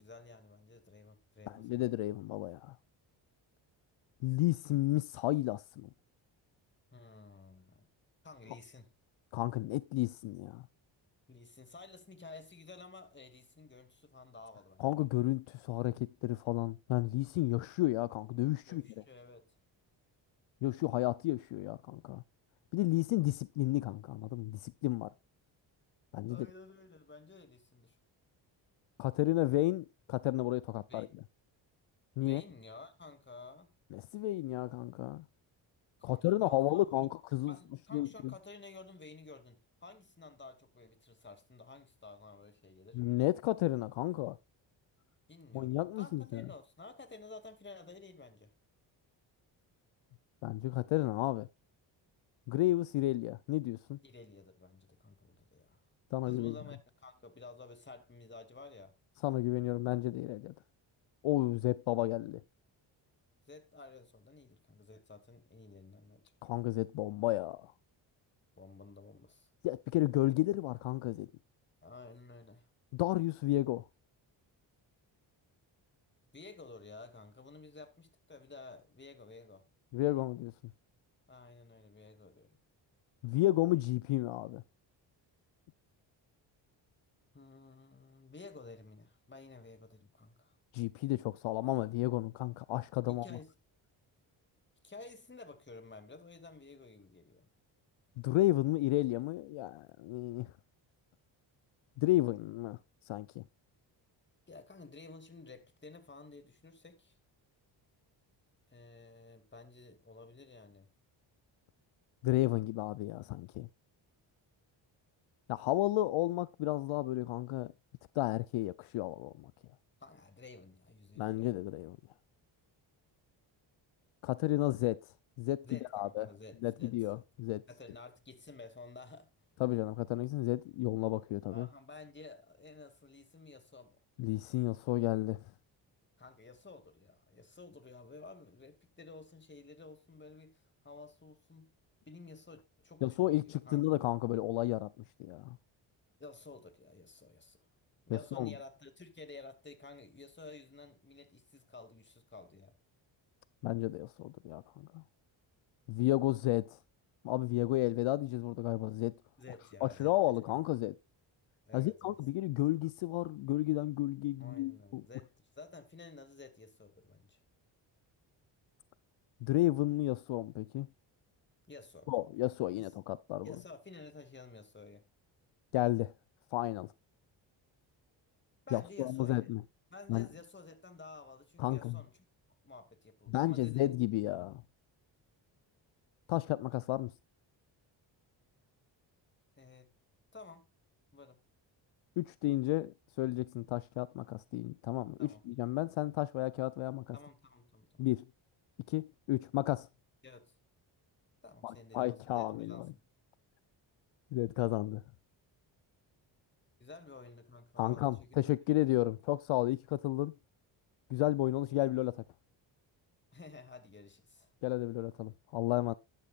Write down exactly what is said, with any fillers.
Güzel yani bence Draven. Draven. Bence de Draven baba ya. Lee Sin mi Sylas mı? Hmm. Kanka Lee Sin. Kanka net Lee Sin ya. Lee Sin. Sylas'ın hikayesi güzel ama e, Lee Sin'in görüntüsü falan daha havalı. Kanka görüntüsü, hareketleri falan. Yani Lee Sin yaşıyor ya kanka. Dövüşçü bir kere. Evet. Yaşıyor, hayatı yaşıyor ya kanka. Bir de Lee Sin disiplinli kanka, anladın mı? Disiplin var. Bence de. Aynen öyle. Bence de Lee Sin'dir. Katarina Vayne, Katarina burayı tokatlar gibi. Niye? Vayne ya kanka. Nesi Vayne ya kanka? Katarina havalı kanka, kızıl saçlı. Kanka şu an Katarina'yı gördün, Vayne'i gördün. Hangisinden daha çok böyle bir tır sarstığında hangisi daha sana böyle şey gelir? Net Katarina kanka. Bilmiyorum. Manyak mısın sen? Katarina olsun. Ama Katarina zaten final adayı değil bence. Bence Katarina abi. Graves, Irelia. Ne diyorsun? Irelia'dır bence de kanka burada da ya. Sana güveniyorum. Kanka biraz daha böyle sert bir mizacı var ya. Sana güveniyorum, bence de Irelia'dır. O Zed baba geldi. Zed Aerosol'dan iyidir kanka. Zed zaten en iyilerinden bence. Kanka Zed bomba ya. Bombanın da bombası. Ya bir kere gölgeleri var kanka Zed'in. Aynen öyle. Darius Viego. Viego'dur ya kanka. Bunu biz yapmıştık da bir daha Viego Viego. Viego mu diyorsun? Aynen öyle, Viego diyorum. Viego mu G P mi abi? Hmm, Viego derim yine. Ben yine Viego derim kanka. G P de çok sağlam ama Viego'nun kanka aşk adamı Hikayesi... olması. Hikayesine de bakıyorum ben biraz. O yüzden Viego gibi geliyor. Draven mı Irelia mı? Yani... Draven mı sanki? Ya kanka Draven şimdi repliklerini falan diye düşünürsek ee, bence olabilir yani. Draven gibi abi ya sanki. Ya havalı olmak biraz daha böyle kanka, bir tık daha erkeğe yakışıyor havalı olmak ya. Kanka Draven ya. yüzde yüz bence de Draven ya. Katarina Zed. Zed gidiyor abi. Zed, Zed, Zed gidiyor. Zed. Katarina artık gitsin be sonunda. Tabii canım, Katarina gitsin, Zed yoluna bakıyor tabii. Aha, bence en asıl Lee Sin mi Yasuo mu? Lee Sin Yasuo geldi. Kanka Yasuo olur ya. Yasuo olur ya. Böyle abi replikleri olsun, şeyleri olsun, böyle bir havası olsun. Benim Yasuo çok... Yasuo ilk çıktığında kanka da kanka böyle olay yaratmıştı ya. Yasuo olur ya, Yasuo Yasuo. Yasuo'nun yarattığı, Türkiye'de yarattığı kanka Yasuo yüzünden millet işsiz kaldı, güçsüz kaldı ya. Bence de Yasuo'dur ya kanka. Viego Zed. Abi Viego'ya elveda diyeceğiz burada galiba. Zed. Zed ya, aşırı Zed havalı kanka Zed. Evet, ya Zed kanka bir kere gölgesi var. Gölgeden gölge gidiyor. Zed. Zaten finalin adı Zed Yasuo'dur bence. Draven mı Yasuo mu peki? Yasuo. Oh, Yasuo yine tokatlar bu. Yasuo finale taşıyalım Yasuo'yu. Geldi. Final. Bence Yasuo mu Zed mi? Bence ben... Yasuo Zed'den daha havalı çünkü kanka. Yasuo'nun çok muhabbet yapıldı. Bence Zed Zed gibi ya. Taş kağıt makas var mısın? Ee, tamam. Varım. üç deyince söyleyeceksin taş kağıt makas deyin, tamam mı? Tamam. üç diyeceğim ben, sen taş veya kağıt veya makas. Tamam tamam tamam. tamam. bir, iki, üç makas. Evet. Tamam. Ay, ay Kamil. Zed kazandı. Güzel bir oyundu kanka. Kankam teşekkür, teşekkür ediyorum. Çok sağ ol. İyi ki katıldın. Güzel bir oyun olmuş. Gel bir lol atak. Hadi görüşürüz. Gel hadi bir lol atalım. Allah'a emanet.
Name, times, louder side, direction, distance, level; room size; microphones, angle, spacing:
voice 1, 0.0-1.9 6.9-7.9 8.2-8.9 11.3-14.9 18.7-19.5 26.3-28.0 30.9-31.1 32.2-33.7 36.0-37.1 37.5-43.0 45.3-48.5 54.0-55.8 56.3-59.0 63.5-66.3 68.6-69.5 71.8-72.7 76.3-79.7 81.3-82.6 87.3-90.6 93.1-93.5 94.8-97.5 104.5-107.2 108.7-110.9 120.0-121.5 125.6-127.2 127.7-129.3 131.5-134.0 136.2-141.7 142.1-143.8 146.2-147.6 148.1-152.8 159.4-160.1 160.5-160.6 161.7-162.2 164.4-167.4 171.7-172.1 172.7-172.8 173.4-175.1 178.7-179.5 179.9-182.2 182.6-183.9 189.6-189.9 190.3-190.7 191.1-191.4 195.2-195.4 197.1-198.1 200.2-200.5 201.4-203.0 206.8-208.4 213.3-214.5, left 3 dB, 25° left, 2.4 m, -53 dB
voice 2, 1.5-2.8 4.2-5.9 9.3-10.6 14.8-18.8 20.6-22.2 22.7-25.1 26.1-26.5 29.0-31.1 32.2-32.4 33.9-35.2 36.0-37.6 37.9-38.3 42.9-44.4 45.5-46.5 50.4-51.5 52.5-54.0 56.1-56.6 59.2-60.5 61.2-62.4 66.4-67.7 69.6-71.3 72.9-73.8 79.9-80.5 83.2-84.6 90.7-93.4 98.2-100.5 102.0-102.8 103.1-103.4 112.2-113.7 115.5-117.7 118.2-119.5 121.2-122.0 124.2-125.0 125.4-126.3 126.6-127.6 129.6-131.7 134.2-135.4 143.0-144.9 145.2-145.6 148.1-148.5 153.6-155.0 155.9-156.8 157.2-159.1 159.8-161.0 161.7-165.0 169.4-170.9 172.1-173.5 175.7-176.1 176.5-176.9 178.7-179.6 180.1-180.3 181.6-182.0 183.3-184.6 186.3-187.1 192.2-197.2 198.0-198.2 198.9-199.9 201.6-202.9 204.3-205.0 207.8-210.3 211.1-212.2 214.6-215.9, left 17 dB, 80° left, 0.6 m, -32 dB
12.5 x 11.5 x 2.5 m
cardioid pair, 80°, 47 cm